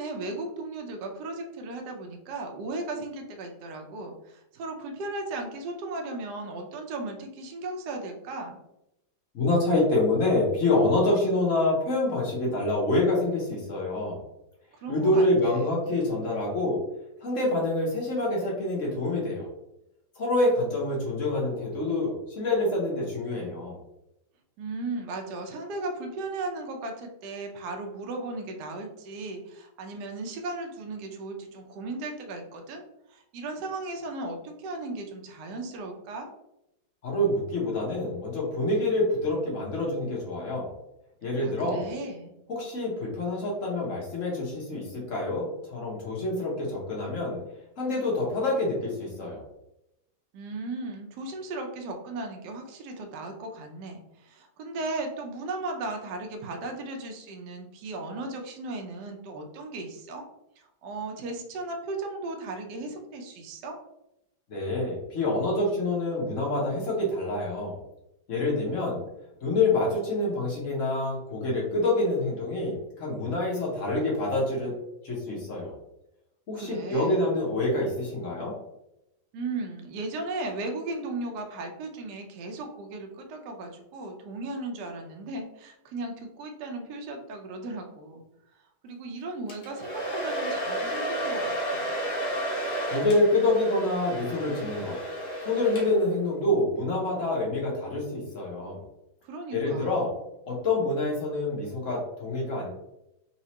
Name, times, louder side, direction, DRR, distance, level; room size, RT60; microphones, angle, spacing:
voice 1, 0.0-8.6 14.8-15.7 24.6-32.8 33.1-36.3 41.4-42.4 50.3-60.2 60.6-63.8 76.5-77.3 79.3-88.2 88.8-91.9 99.2-100.2, right 2 dB, 70° right, 3 dB, 1.1 m, -36 dB
voice 2, 9.3-14.2 14.9-16.8 17.2-19.5 20.2-23.8 37.0-40.7 41.2-41.8 42.5-47.4 47.8-49.4 64.5-67.8 68.3-69.0 69.4-74.7 75.0-75.7 76.5-78.5 92.9-95.0 95.4-98.8 99.5-100.1 100.5-102.7, left 2 dB, 50° left, -3 dB, 1.1 m, -26 dB
Domestic sounds home sounds, 89.5-96.2, right 1 dB, 75° left, 0.5 m, -32 dB
4.2 x 2.4 x 2.8 m, 0.86 s
omnidirectional pair, 2.2 m